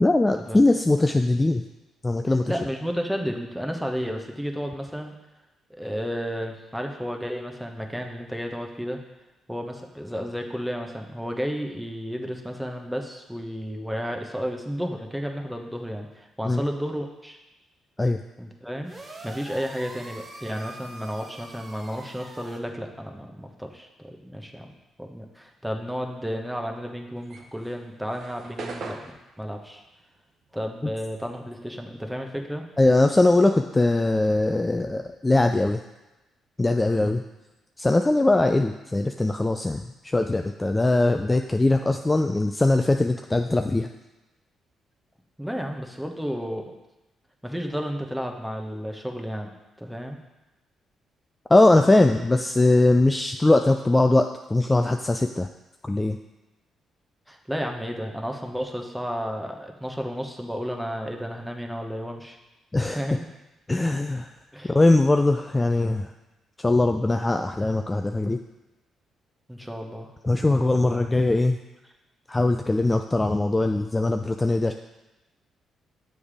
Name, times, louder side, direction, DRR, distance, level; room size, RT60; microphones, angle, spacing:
voice 1, 0.0-1.6 2.0-2.5 16.5-16.7 18.0-18.2 32.8-35.8 36.6-37.2 37.8-43.9 51.5-55.5 55.8-56.2 62.7-63.0 63.7-64.3 64.7-66.1 66.6-68.4 70.2-71.6 72.3-74.7, left 2 dB, 20° left, 6 dB, 0.3 m, -21 dB
voice 2, 2.5-5.1 5.7-9.0 9.5-17.4 18.4-18.9 19.2-24.7 25.0-29.1 29.4-29.8 30.5-32.6 37.0-37.1 45.4-46.6 47.4-49.5 49.8-50.2 57.3-62.4 62.8-63.3 63.8-64.0 64.5-64.8 69.5-70.1, equal, 5° right, 3 dB, 0.9 m, -32 dB
sound 1, 18.8-22.6, right 2 dB, 35° right, 1.0 m, -43 dB
sound 2, 27.2-31.9 32.2-34.2, right 3 dB, 60° right, 0.8 m, -42 dB
7.0 x 3.4 x 4.9 m, 1.0 s
supercardioid pair, 55°, 0 cm